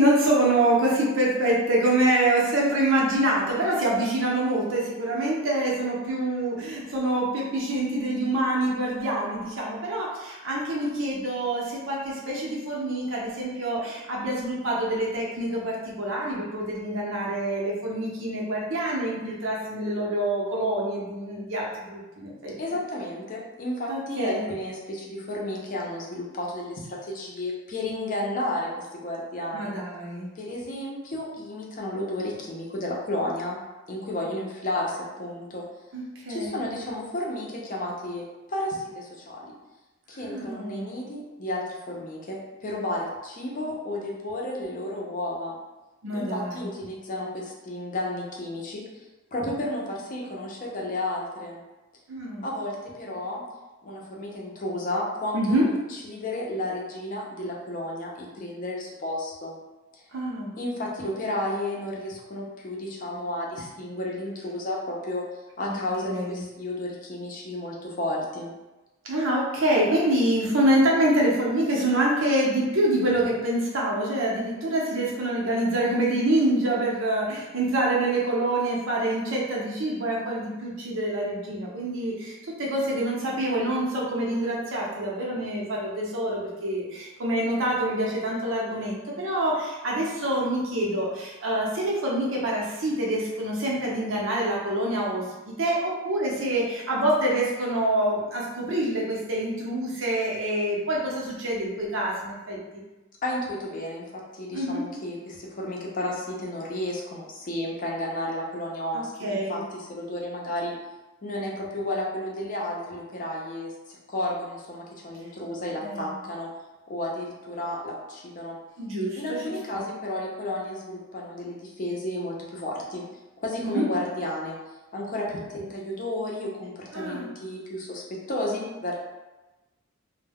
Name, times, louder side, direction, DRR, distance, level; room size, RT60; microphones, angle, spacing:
voice 1, 0.0-22.5 23.9-24.4 29.5-30.3 35.9-36.6 40.2-40.9 46.0-46.7 52.1-52.5 55.3-55.7 60.1-60.6 65.7-66.4 69.0-102.8 104.5-104.9 108.9-109.6 115.8-116.2 118.8-119.4 119.7-119.8 123.6-123.9 126.9-127.3, right 1 dB, 80° right, -4 dB, 0.7 m, -26 dB
voice 2, 22.6-29.7 30.3-33.6 33.9-35.6 36.3-39.5 40.1-45.6 46.1-49.0 49.3-51.6 52.4-53.4 53.8-55.4 56.0-59.6 59.9-60.0 60.6-65.2 65.6-68.5 103.2-104.0 104.3-110.7 111.2-116.5 116.9-118.6 119.2-123.0 123.4-124.6 124.9-128.0 128.3-128.9, left 1 dB, 40° left, -3 dB, 0.5 m, -32 dB
2.2 x 2.1 x 3.4 m, 1.1 s
head